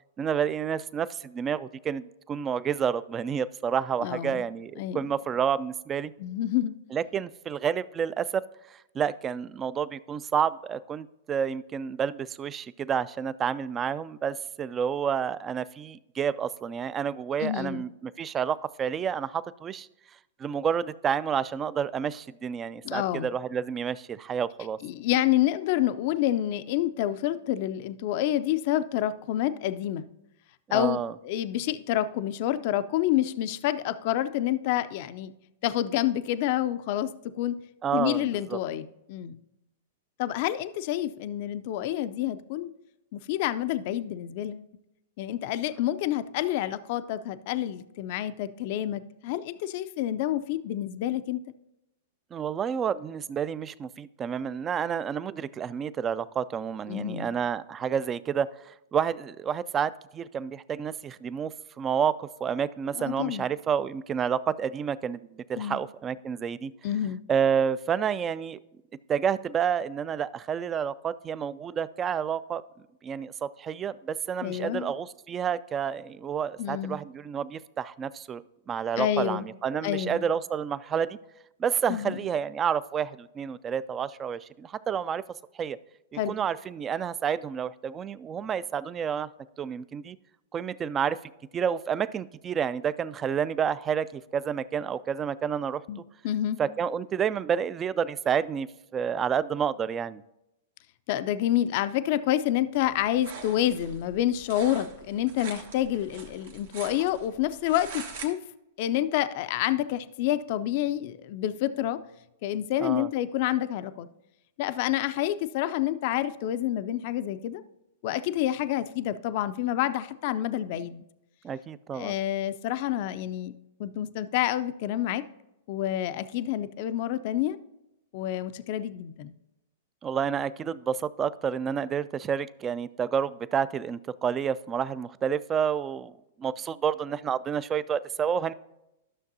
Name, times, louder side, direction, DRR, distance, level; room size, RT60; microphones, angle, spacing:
voice 1, 0.2-6.1 6.9-19.9 20.4-24.8 30.7-31.1 37.8-38.6 52.3-66.7 67.3-68.6 69.1-72.6 73.0-81.2 81.6-85.2 85.6-85.8 86.1-89.3 89.6-90.2 90.5-91.2 91.5-95.8 96.6-98.7 98.9-100.2 112.8-113.1 121.4-122.1 130.0-136.1 136.4-138.5, right 7 dB, 25° right, 18 dB, 0.3 m, -29 dB
voice 2, 4.0-4.4 4.8-5.0 6.2-6.8 17.4-17.8 22.8-23.3 24.8-30.1 30.7-35.3 35.6-37.5 37.9-39.4 40.2-42.7 43.1-44.7 45.2-51.4 56.9-57.3 63.1-63.5 65.6-65.8 66.8-67.2 74.4-74.9 76.6-77.0 79.0-79.5 79.8-80.2 81.9-82.3 86.2-86.4 95.9-96.6 101.1-108.4 108.8-112.0 112.4-114.1 114.6-117.6 118.0-121.0 121.9-125.2 125.7-127.6 128.1-129.3, left 12 dB, 55° left, 13 dB, 0.4 m, -28 dB
sound 1, 102.7-108.3, right 5 dB, 70° right, 1.3 m, -44 dB
12.0 x 6.5 x 2.7 m, 0.88 s
hypercardioid pair, 105°, 0 cm